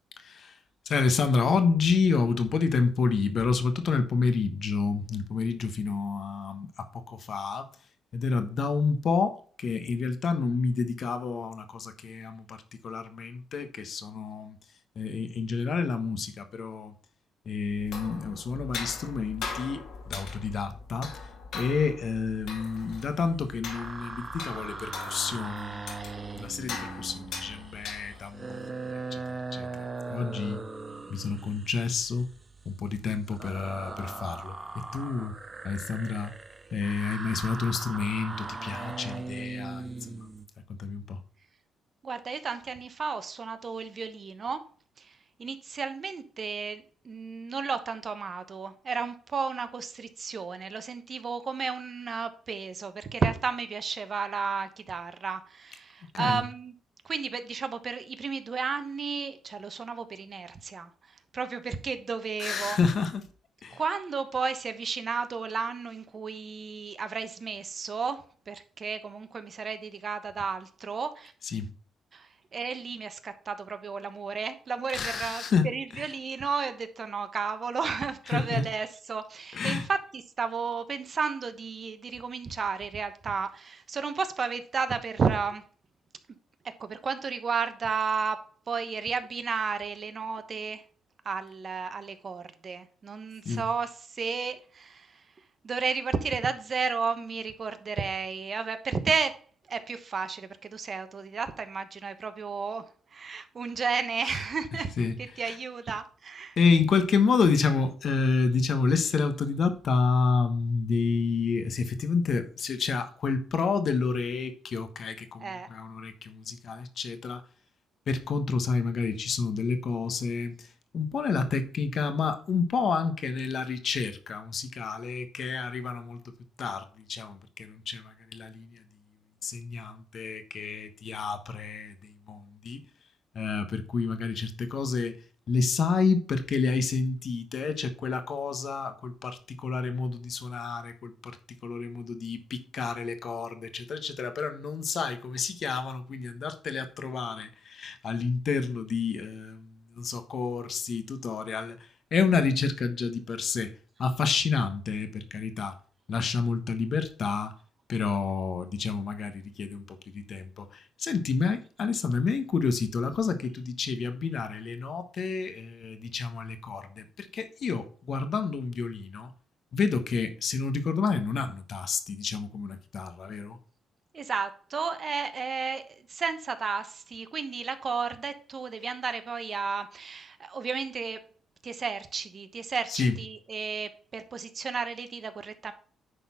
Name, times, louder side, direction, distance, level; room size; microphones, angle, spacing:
voice 1, 0.2-0.5 0.9-7.7 8.1-14.6 15.0-16.9 17.4-21.2 21.5-26.1 26.4-28.8 29.1-30.6 31.1-32.3 32.6-34.6 34.9-35.3 35.6-36.3 36.7-40.3 40.7-41.2 56.1-56.4 62.4-63.3 63.6-63.8 71.4-71.7 74.9-75.7 75.9-76.0 78.3-78.6 79.5-79.9 93.4-93.6 104.3-104.4 105.0-105.2 105.4-105.6 106.6-117.4 118.1-120.7 120.9-126.2 126.6-128.8 129.4-132.8 133.3-135.2 135.5-141.4 141.6-151.8 152.1-153.7 154.0-155.8 156.1-157.5 157.9-169.3 169.7-173.6 182.9-183.1, left 5 dB, 55° left, 1.2 m, -29 dB
sound 1, 17.7-28.4, left 5 dB, 75° left, 2.1 m, -41 dB
sound 2, 22.6-23.2 23.5-40.5, right 3 dB, 30° right, 0.7 m, -40 dB
voice 2, 42.0-44.6 45.0-56.7 57.0-60.9 61.3-62.8 63.7-71.3 72.1-80.0 80.4-85.6 86.8-90.8 91.2-95.2 95.6-99.4 99.7-102.8 103.1-104.9 105.2-106.6 115.4-115.7 174.1-181.2 181.6-185.7, right 5 dB, 45° right, 1.1 m, -33 dB
9.9 x 4.1 x 5.6 m
cardioid pair, 90°, 0 cm